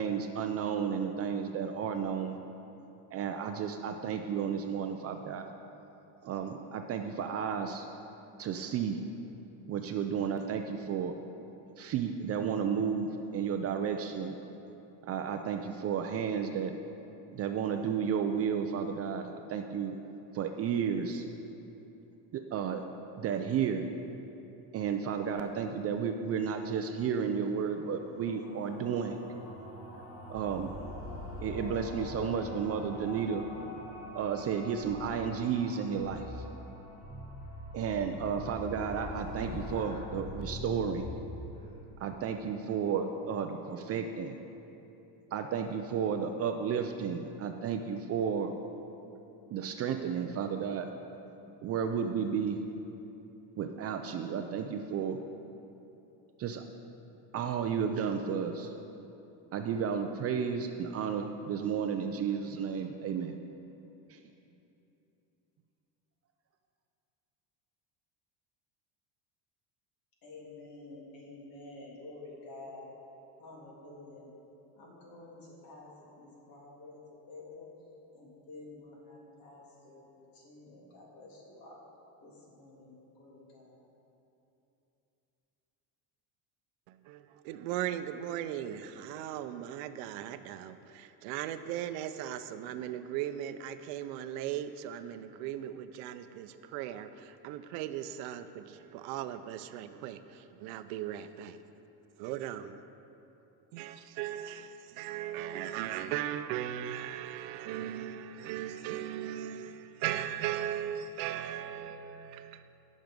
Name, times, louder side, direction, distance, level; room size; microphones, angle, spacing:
voice 1, 0.0-2.4 3.1-5.5 6.2-7.9 8.4-9.0 9.7-11.1 11.8-14.3 15.0-16.7 17.3-19.9 20.3-21.2 22.3-22.8 23.2-23.9 24.7-29.2 30.3-30.7 31.4-33.5 34.1-36.4 37.7-41.0 42.0-44.3 45.3-48.5 49.5-50.9 51.6-52.6 53.6-55.2 56.4-56.6 57.3-58.7 59.5-63.3 64.1-64.2, right 7 dB, 35° right, 0.5 m, -32 dB
sound 1, 27.6-39.8, left 1 dB, 30° left, 2.3 m, -45 dB
sound 2, 34.7-41.6, left 1 dB, 15° left, 1.1 m, -44 dB
voice 2, 70.2-72.9 73.4-74.3 74.8-77.7 78.1-81.8 82.2-83.8, left 2 dB, 50° left, 2.9 m, -50 dB
voice 3, 86.9-101.6 102.2-102.8 103.7-112.7, right 11 dB, 90° right, 0.7 m, -38 dB
16.5 x 6.4 x 5.2 m
cardioid pair, 150°, 43 cm